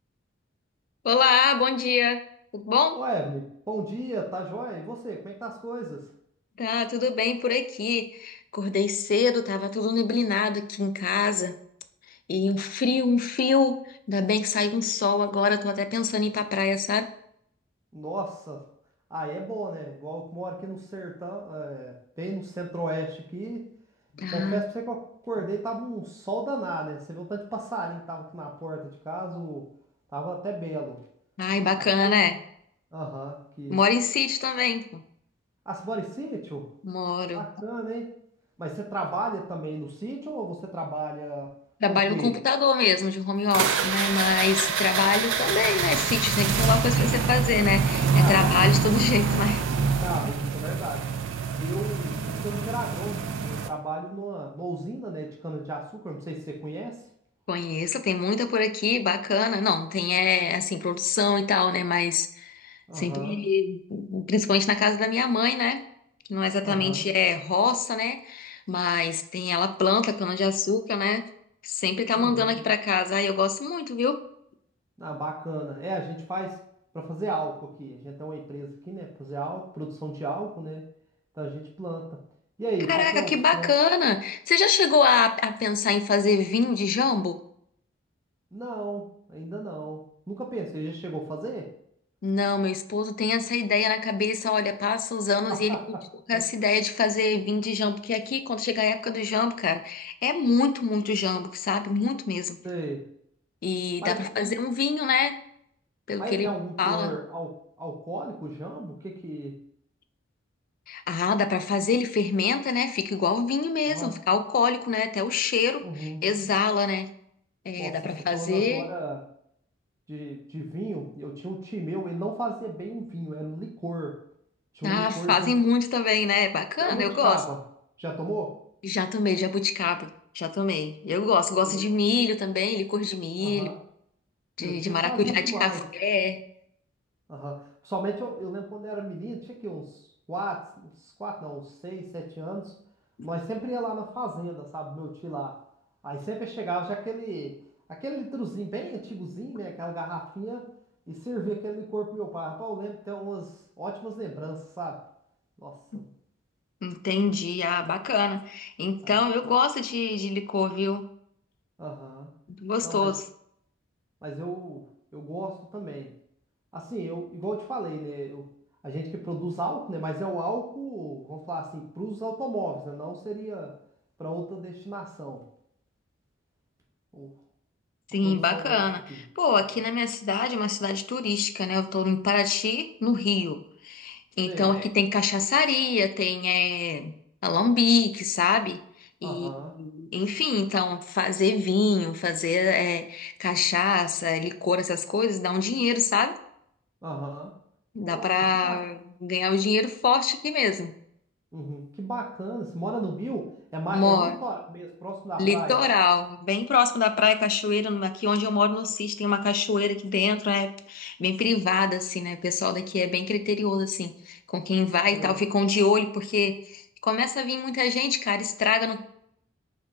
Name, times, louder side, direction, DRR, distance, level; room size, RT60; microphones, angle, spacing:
voice 1, 1.0-2.2 2.5-3.0 6.6-11.5 12.3-13.8 14.1-17.1 24.2-24.6 31.4-32.4 33.7-35.0 36.8-37.4 41.8-49.6 57.5-65.8 66.3-71.2 71.6-74.2 82.9-87.4 92.2-95.8 96.3-102.6 103.6-105.4 106.1-106.5 106.8-107.1 110.9-117.1 117.7-118.9 124.8-127.4 128.8-130.1 130.4-133.7 134.6-136.4 143.2-143.3 155.9-156.0 156.8-161.1 162.6-163.2 178.1-179.0 179.4-183.6 183.8-187.1 187.4-188.8 189.2-189.5 189.8-196.4 197.9-200.9 203.9-204.4 205.4-219.0, left 5 dB, 45° left, 11 dB, 0.3 m, -25 dB
voice 2, 3.0-6.0 17.9-18.6 19.1-23.6 24.3-25.0 25.3-29.6 30.1-31.0 31.8-32.1 32.9-33.8 35.7-36.7 37.3-38.1 38.6-41.5 41.9-42.3 44.6-44.8 48.2-48.4 50.0-51.0 51.6-57.0 62.9-63.4 66.6-67.0 72.1-72.6 75.0-76.6 76.9-80.9 81.3-82.2 82.6-83.7 88.5-91.7 95.5-96.0 96.3-96.4 102.6-103.0 104.0-104.3 106.2-107.5 107.8-109.6 113.9-114.2 115.8-116.2 117.8-117.9 118.3-119.2 120.1-124.2 124.7-125.5 126.8-127.6 128.0-128.5 131.6-131.8 133.4-133.8 134.6-135.8 137.3-140.0 140.3-142.7 143.2-145.6 146.0-147.5 147.9-150.7 151.1-153.5 153.8-155.0 155.6-156.1 159.0-159.1 161.8-162.3 162.8-163.1 164.2-164.8 165.1-166.1 166.7-168.5 168.8-173.7 174.2-175.4 177.1-177.3 178.2-179.2 179.6-179.7 184.5-184.7 189.2-189.7 197.0-197.5 198.1-198.8 201.5-205.8 215.1-215.3, right 2 dB, 15° right, 0 dB, 0.5 m, -34 dB
sound 1, 43.5-53.7, right 5 dB, 80° right, 0.4 m, -25 dB
4.5 x 2.9 x 3.6 m, 0.68 s
head